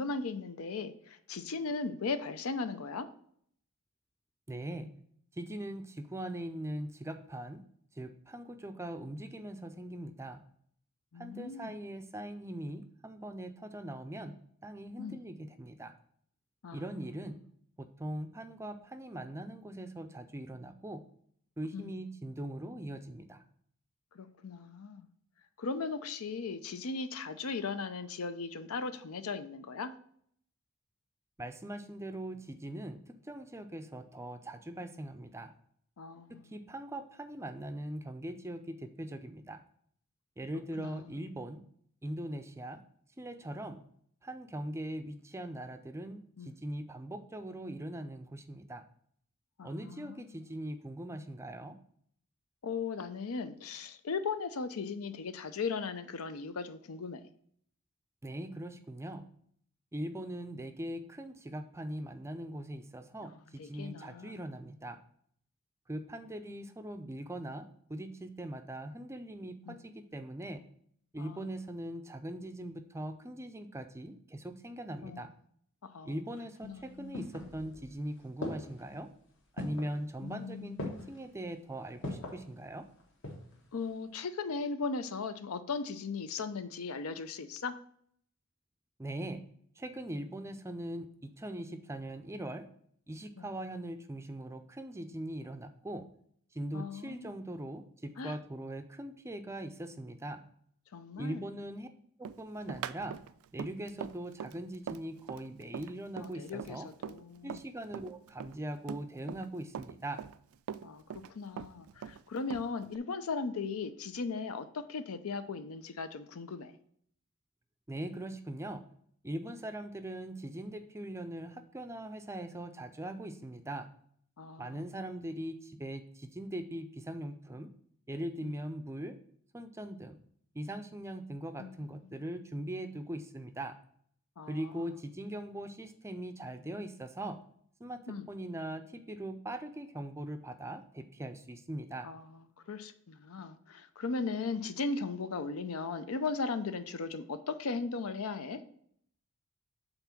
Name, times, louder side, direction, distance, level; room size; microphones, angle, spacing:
voice 1, 0.0-3.1 11.1-11.7 15.0-15.2 16.6-16.8 21.7-22.0 24.1-25.1 25.6-29.9 36.0-36.6 40.8-41.2 46.4-46.5 49.6-50.5 52.6-57.2 63.2-63.3 63.6-64.4 69.7-69.8 71.2-71.5 75.0-75.3 75.8-76.2 76.6-77.2 80.2-81.1 83.7-87.8 93.4-93.5 96.7-97.4 98.2-98.4 100.9-101.4 106.2-107.6 110.8-116.7 124.4-124.9 128.4-128.6 131.6-132.2 134.4-134.9 138.1-138.3 142.0-148.6, left 4 dB, 85° left, 0.6 m, -38 dB
voice 2, 4.5-4.9 5.4-7.6 8.0-10.4 11.2-15.9 16.7-17.4 17.8-21.0 21.6-23.4 31.4-35.5 36.3-39.6 40.4-41.6 42.0-42.8 43.2-43.8 44.2-48.8 49.6-51.8 58.2-59.2 59.9-65.0 65.9-70.6 71.1-75.3 76.1-79.1 79.5-80.8 81.1-82.8 89.0-89.4 89.8-92.7 93.1-96.1 96.5-100.4 101.1-101.9 102.2-103.2 103.5-106.9 107.4-110.2 117.9-118.9 119.2-123.9 124.6-127.7 128.1-129.2 129.5-130.2 130.5-133.8 134.5-137.4 137.8-138.0 138.3-142.1, right 1 dB, 15° right, 0.4 m, -41 dB
sound 1, 76.6-77.9 78.4-78.9 79.6-80.0 80.8-81.2 82.0-82.4 83.0-83.6 83.9-84.0, left 1 dB, 60° left, 1.4 m, -40 dB
Run, 102.2-107.7 107.9-109.5 109.7-111.3 111.6-113.0, right 8 dB, 80° right, 0.3 m, -42 dB
5.8 x 4.0 x 5.8 m
head